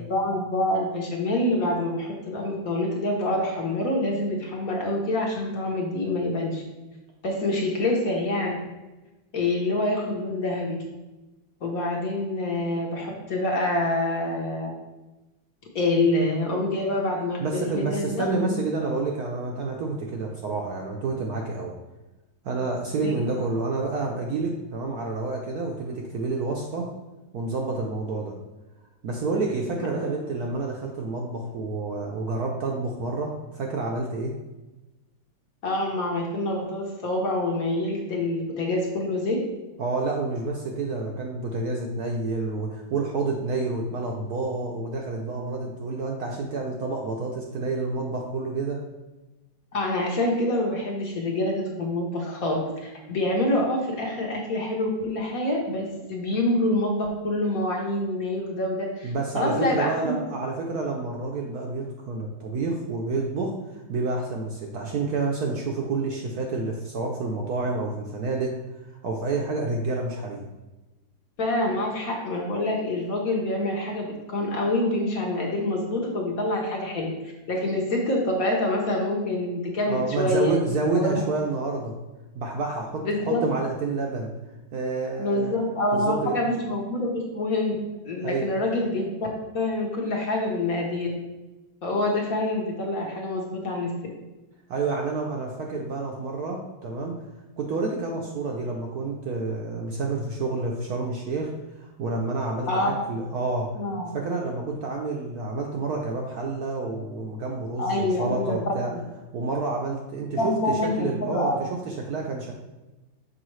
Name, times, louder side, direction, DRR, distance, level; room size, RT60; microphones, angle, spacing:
voice 1, 0.1-6.6 7.2-8.6 9.3-10.8 11.6-14.7 15.7-18.6 23.0-23.1 29.8-30.0 35.6-39.4 49.7-60.1 71.4-77.1 77.5-80.5 80.9-81.2 83.0-83.5 85.2-87.8 88.0-89.1 89.5-91.1 91.8-93.9 102.7-103.0 103.7-104.1 107.8-108.7 110.4-111.6, left 1 dB, 55° left, -1 dB, 1.1 m, -26 dB
voice 2, 17.4-21.7 22.4-26.9 27.3-28.4 29.0-34.3 39.8-48.8 59.0-68.6 68.9-70.4 79.9-82.0 82.3-84.3 84.7-85.5 85.9-86.6 88.2-88.5 94.7-97.2 97.6-103.7 104.1-108.9 109.3-112.5, right 3 dB, 70° right, 0 dB, 0.9 m, -29 dB
6.3 x 4.8 x 3.1 m, 1.1 s
omnidirectional pair, 2.1 m